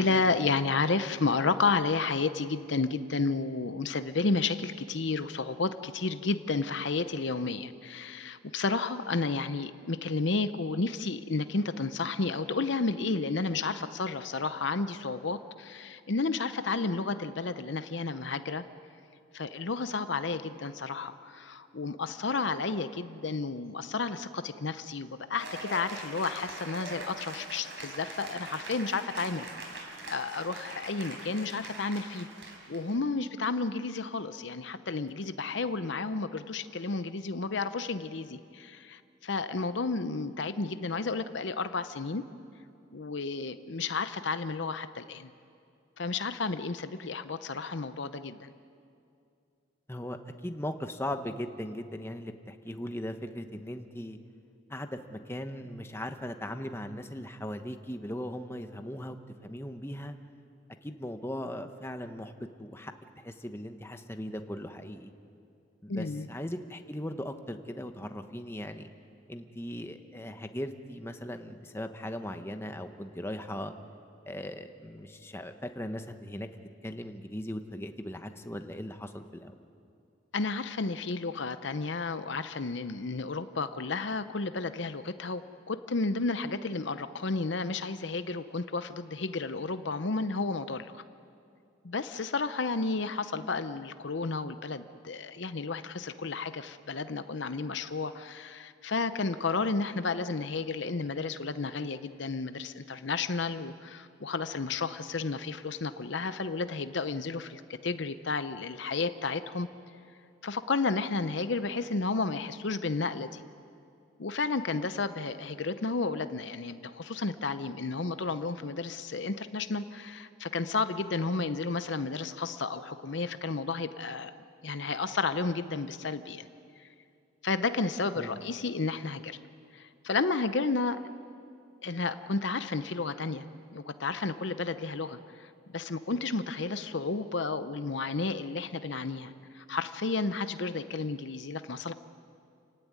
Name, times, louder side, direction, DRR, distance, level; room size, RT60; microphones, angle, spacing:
voice 1, 0.0-18.6 19.3-32.3 32.7-42.2 42.9-45.3 46.0-48.5 65.9-66.3 80.3-91.0 91.8-109.7 110.4-113.4 114.2-124.3 124.6-126.5 127.4-129.4 129.7-131.0 131.8-133.4 133.7-141.9, left 4 dB, 65° left, 11 dB, 0.7 m, -32 dB
Cheering / Applause, 25.4-32.9, right 2 dB, 60° right, 4.4 m, -43 dB
voice 2, 49.9-54.2 54.7-60.2 60.8-65.1 65.8-68.9 69.3-73.7 74.3-76.5 76.8-79.5 128.1-128.4, left 1 dB, 10° left, 7 dB, 1.1 m, -38 dB
29.0 x 16.5 x 9.5 m, 2.5 s
head